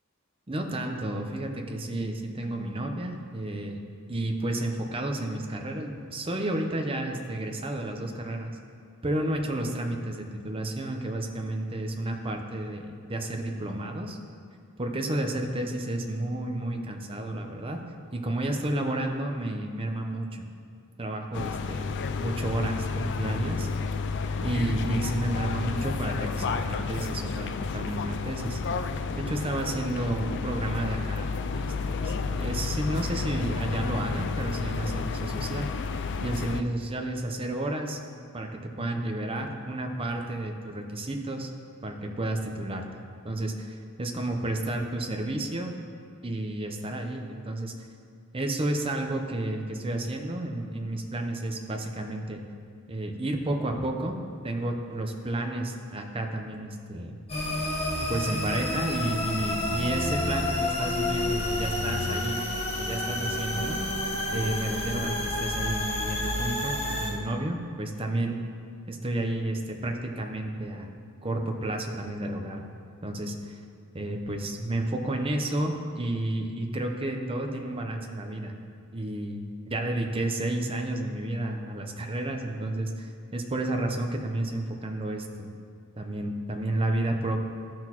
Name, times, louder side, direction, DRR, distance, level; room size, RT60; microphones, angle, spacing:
voice 1, 0.5-3.8 4.1-8.5 9.0-14.2 14.8-17.8 18.1-20.5 21.0-21.9 22.2-23.7 24.4-28.6 29.2-35.7 36.2-38.0 38.3-38.5 38.8-41.5 41.8-42.9 43.2-45.7 46.2-47.9 48.3-52.4 52.9-54.1 54.4-57.2 58.0-62.5 62.7-63.8 64.3-68.4 68.9-72.7 73.0-73.6 73.9-78.6 78.9-85.5 86.0-87.4, right 1 dB, 25° right, 3 dB, 0.7 m, -31 dB
sound 1, 21.3-36.6, left 4 dB, 55° left, 0.4 m, -31 dB
sound 2, 57.3-67.1, left 1 dB, 30° left, 1.2 m, -29 dB
13.5 x 6.0 x 3.0 m, 2.2 s
head